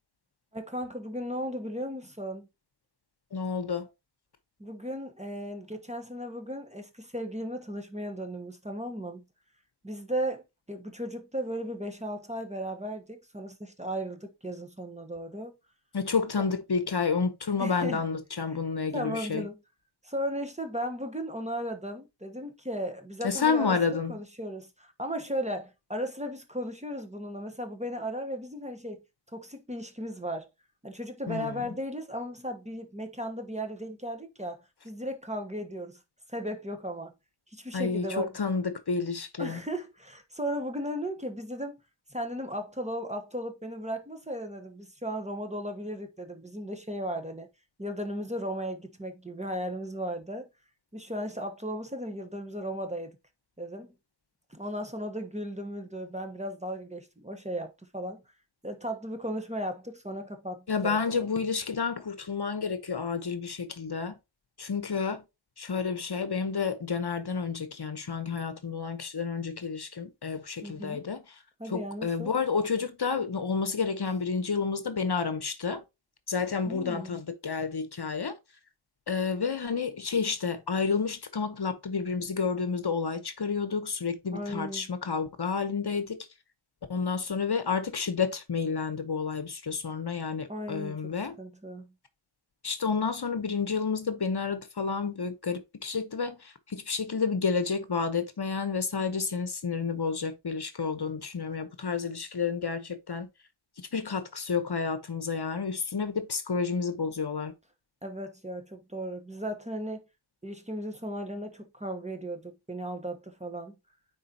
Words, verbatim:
Ay kanka bugün ne oldu biliyor musun? Ne oldu? Bugün e, geçen sene bugün eski sevgilimle tanışmaya döndüğümüz, tamam mı? Biz de e, bu çocukta böyle bir beş altı ay beraberdik. Sonrasında işte ayrıldık yazın sonuna doğru. Ya çok tanıdık bir hikaye. Unutturma, ben de anlatacağım bununla ilgili bir Tamam şey. canım. Sonra işte ben bugün onu aradım. Dedim ki biz E zaten sen böyle mi ara sıra aradın? konuşuyoruz. Ama şöyle ara sıra biz konuşuyoruz bununla. Mesela bu beni arar ve bizim hani şey toksik bir ilişkimiz var. Hani çocukla beraber Hmm. değiliz ama mesela bir mekanda bir yerde denk geldik ya, biz direkt kavga ediyoruz. Sebep yok ama. Hiçbir Ay şekilde çok bak. tanıdık bir ilişki. Sonra bugün dedim ki biz dedim sen dedim aptal ol aptal olup beni bırakmasaydın dedim. Biz şu an Roma'da olabilirdik dedim. Bizim de şey vardı hani yıl dönümümüzde Roma'ya gitmek gibi bir hayalimiz vardı. Biz şu an işte aptal olmasaydım yıl dönümümüzde Roma'daydık dedim. Ondan sonra o da güldü müldü. Ben biraz dalga geçtim. O şey yaptı falan. E, tatlı bir konuşma yaptık. Sonra kapattık Ya bence telefonu. bu ilişkiden kurtulman gerekiyor acil bir şekilde. Çünkü şöyle bir şey, benim de Caner'den önceki, yani şu anki hayatımda olan kişiden önceki ilişkim e, bu Hı hı. şekildeydi. Hadi ya, Çok e, bu nasıl? arada o çocuk da olması gereken birinci yılımızda beni aramıştı. Zaten buradan Hmm. tanıdık geldi hikaye. Ee, ve hani şey işte ayrılmıştık ama klapta birbirimizi gördüğümüzde olay çıkarıyorduk. Sürekli bir Ay. tartışma, kavga halindeydik. Ondan sonra ve artık şiddet meyillendi bu olay bir süre sonra yani e, Ay çok ve sıkıntı. işte ondan sonra birinci yılımızda beni aradı falan, böyle garip bir kişilikti ve hiçbir şekilde bir gelecek vaat etmeyen ve sadece senin sinirini bozacak bir ilişki olduğunu düşünüyorum. Ya bu tarz ilişkilerin gerçekten hiçbir katkısı yok hayatımıza yani. Üstüne bir de psikolojimizi bozuyorlar. Evet ya, çok doğru. Biz zaten hani ilişkimizin son aylarında çok kavga ediyorduk. Beni aldattı falan.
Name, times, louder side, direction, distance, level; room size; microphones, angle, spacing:
voice 1, 0.5-2.5 4.6-9.2 9.8-15.5 17.6-18.0 18.5-18.6 18.9-19.6 20.0-23.8 24.1-29.0 29.3-30.5 30.8-36.0 36.3-37.1 37.5-38.4 39.4-41.8 42.1-47.5 47.8-50.5 50.9-53.2 53.6-53.9 54.5-58.2 58.6-61.3 70.6-71.1 71.6-72.3 76.6-77.2 84.3-84.9 90.5-91.1 91.4-91.9 108.0-110.0 110.4-113.7, equal, 15° right, 1.3 m, -36 dB
voice 2, 3.3-3.9 15.9-19.5 23.2-24.2 31.3-31.6 37.7-39.6 60.7-64.2 64.6-65.2 65.6-71.2 71.7-75.8 76.3-78.3 79.1-86.2 86.9-91.4 92.6-103.3 103.9-107.5, left 5 dB, 50° left, 1.0 m, -30 dB
9.4 x 4.1 x 2.8 m
wide cardioid pair, 55°, 49 cm